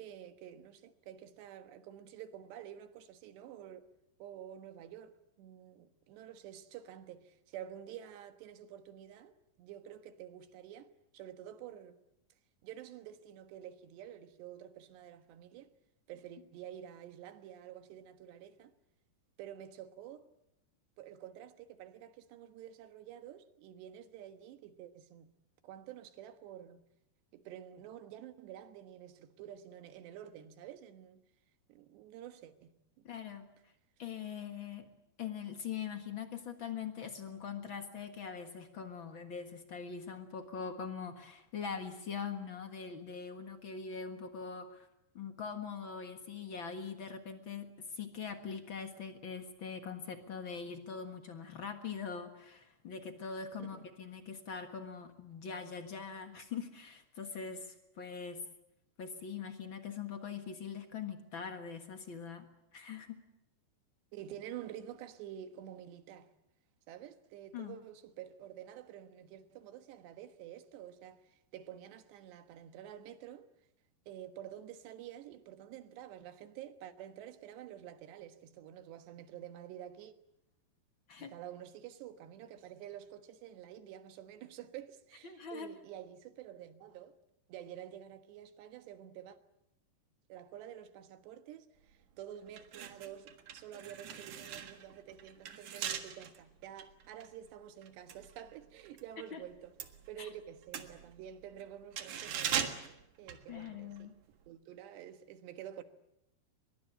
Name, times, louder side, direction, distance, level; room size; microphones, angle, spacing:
voice 1, 0.0-3.9 4.2-12.0 12.6-15.7 16.1-18.7 19.4-20.3 21.0-25.3 25.6-26.8 27.3-31.2 31.7-32.8 53.6-53.9 64.1-66.3 66.9-73.5 74.1-80.1 81.2-87.2 87.5-89.4 90.3-99.7 100.1-102.9 103.2-104.1 104.5-105.8, right 10 dB, 85° right, 3.6 m, -49 dB
voice 2, 33.0-33.5 34.0-34.9 35.2-44.9 45.1-58.4 59.0-62.5 62.7-63.2 67.5-67.8 81.1-81.3 85.2-85.7 99.3-99.4 100.2-100.3 103.5-104.1, left 6 dB, 55° left, 1.3 m, -42 dB
sound 1, 91.9-92.0 92.5-99.1 99.4-104.0 104.3-104.5, right 8 dB, 55° right, 2.6 m, -41 dB
23.0 x 22.0 x 8.8 m
omnidirectional pair, 4.8 m